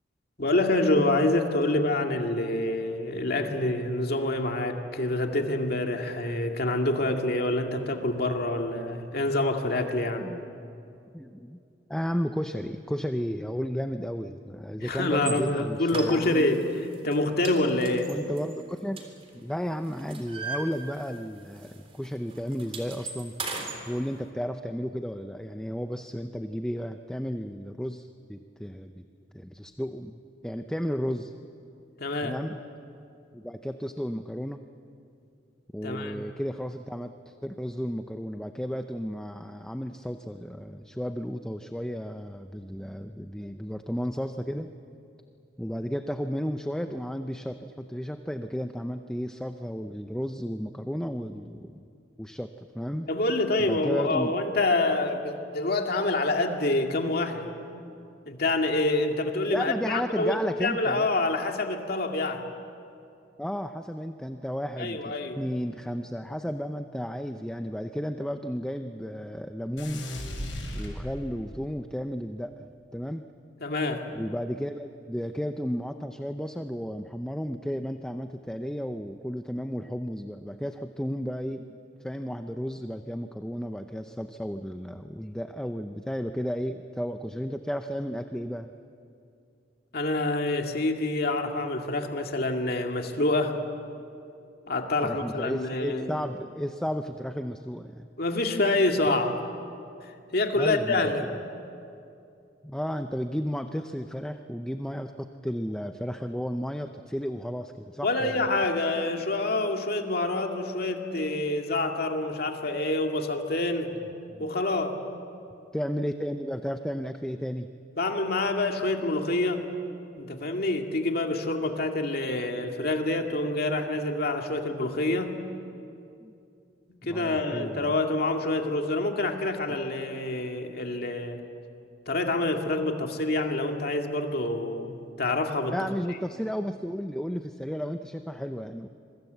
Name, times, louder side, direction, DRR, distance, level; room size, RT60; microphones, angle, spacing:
voice 1, 0.4-10.3 14.8-16.6 17.0-18.1 32.0-32.4 35.8-36.2 53.1-57.5 58.3-62.5 64.8-65.4 73.6-74.1 89.9-93.6 94.7-96.1 98.2-99.4 100.0-101.4 108.0-113.9 114.4-115.0 118.0-119.7 120.2-125.4 127.0-131.4 132.1-135.9, left 2 dB, 55° left, 3 dB, 2.2 m, -27 dB
voice 2, 11.1-11.6 11.9-16.5 18.1-19.0 19.3-23.3 23.9-29.0 29.3-30.2 30.4-31.3 32.2-32.6 33.3-34.6 35.7-44.7 45.6-51.8 52.2-53.1 53.7-54.3 59.5-61.1 63.4-70.1 70.7-73.2 74.1-81.8 82.0-88.7 95.0-98.1 100.6-101.1 102.6-108.4 114.3-114.4 115.7-117.7 126.2-126.3 127.0-127.9 129.7-129.8 135.7-138.9, equal, 5° left, 7 dB, 0.6 m, -33 dB
sound 1, 15.1-15.4 15.9-16.6 16.9-17.2 17.4-19.5 19.8-21.3 21.6-21.8 22.0-23.8, right 4 dB, 35° right, 3.5 m, -37 dB
sound 2, 69.8-71.5, equal, 85° left, 6.7 m, -35 dB
26.0 x 23.5 x 8.1 m, 2.6 s
head